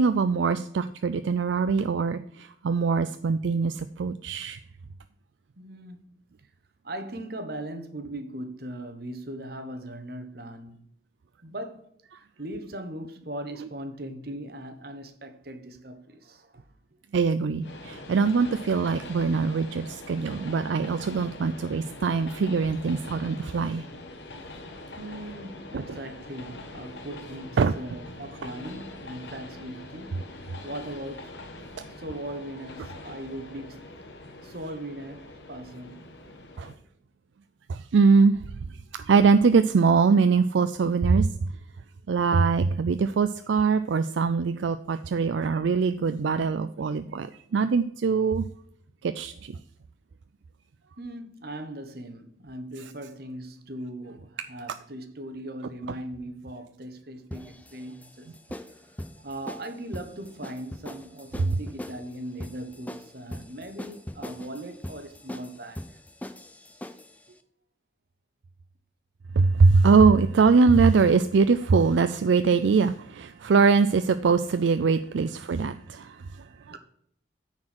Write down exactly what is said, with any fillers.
of a more structured itinerary or a more spontaneous approach? I think a balance would be good. Uh, we should have a journal plan, but leave some room for spontaneity and unexpected discoveries. I agree. I don't want to feel like we're on a rigid schedule, but I also don't want to waste time figuring things out on the fly. Exactly. A good keeps uh, offline and flexibility. What about solve winners? Are you a big solve winner person? Mm, I tend to get small, meaningful souvenirs like a beautiful scarf or some legal pottery or a really good bottle of olive oil. Nothing too kitschy. Hmm, I am the same. I prefer things to have the story or remind me of the specific experiences. Uh, I would love to find some authentic Italian leather goods and maybe a wallet or a small bag. Oh, Italian leather is beautiful. That's a great idea. Florence is supposed to be a great place for that.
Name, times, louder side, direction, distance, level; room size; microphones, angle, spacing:
voice 1, 0.0-4.6 17.1-23.8 25.7-26.0 27.6-27.7 36.6-36.7 37.7-38.5 38.9-41.3 42.1-48.4 49.0-49.6 61.4-61.6 69.3-76.7, right 4 dB, 75° right, 0.4 m, -22 dB
voice 2, 5.5-6.1 6.8-10.9 11.4-16.6 25.0-31.4 31.9-33.9 34.4-36.2 51.0-58.3 59.2-66.0 67.3-67.4 73.3-73.5 76.6-76.8, right 1 dB, 55° right, 1.1 m, -39 dB
Train, 17.6-36.8, left 2 dB, 65° left, 1.3 m, -43 dB
sound 1, 57.3-67.2, left 1 dB, 10° left, 0.5 m, -41 dB
9.6 x 4.5 x 6.0 m
head